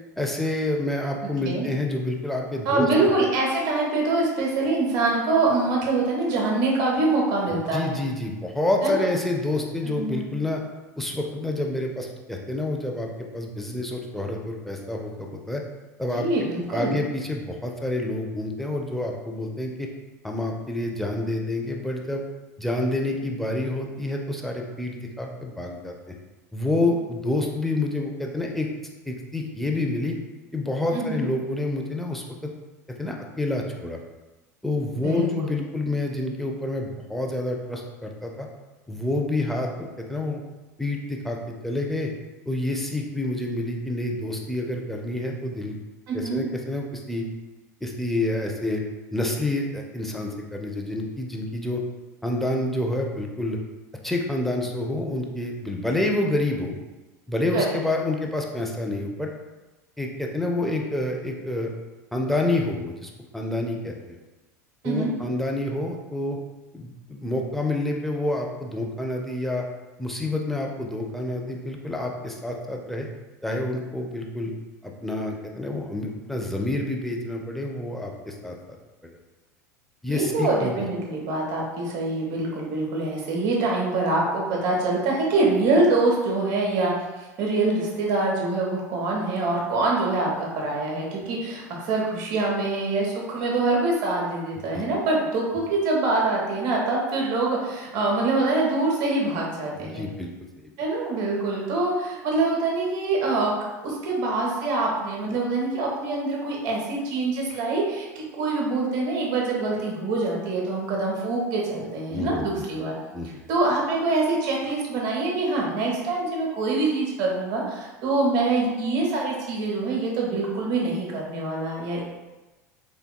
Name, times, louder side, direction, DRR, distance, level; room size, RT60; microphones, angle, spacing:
voice 1, 0.2-2.9 7.7-10.6 11.0-15.6 16.0-16.3 16.7-19.9 20.2-22.2 22.6-25.9 26.5-28.7 29.1-30.2 30.5-32.5 33.0-34.0 34.6-38.5 38.9-40.4 40.8-41.4 41.6-42.1 42.5-45.8 46.1-47.2 47.8-48.8 49.1-51.8 52.2-53.6 54.0-56.7 57.3-59.3 60.0-61.7 62.1-64.2 64.8-66.4 66.7-69.7 70.0-73.1 73.4-74.5 74.8-78.6 80.0-80.8 94.7-94.8 99.9-100.3 112.1-112.6 113.1-113.4, left 2 dB, ahead, 0 dB, 0.5 m, -28 dB
voice 2, 2.6-8.0 8.8-9.1 9.8-10.3 16.1-17.0 30.9-31.3 35.0-35.6 46.1-46.4 57.5-57.8 64.8-65.1 80.1-100.1 100.8-103.5 103.8-113.0 113.5-122.1, right 2 dB, 50° right, -2 dB, 0.9 m, -25 dB
3.3 x 2.7 x 2.2 m, 1.1 s
hypercardioid pair, 85°, 9 cm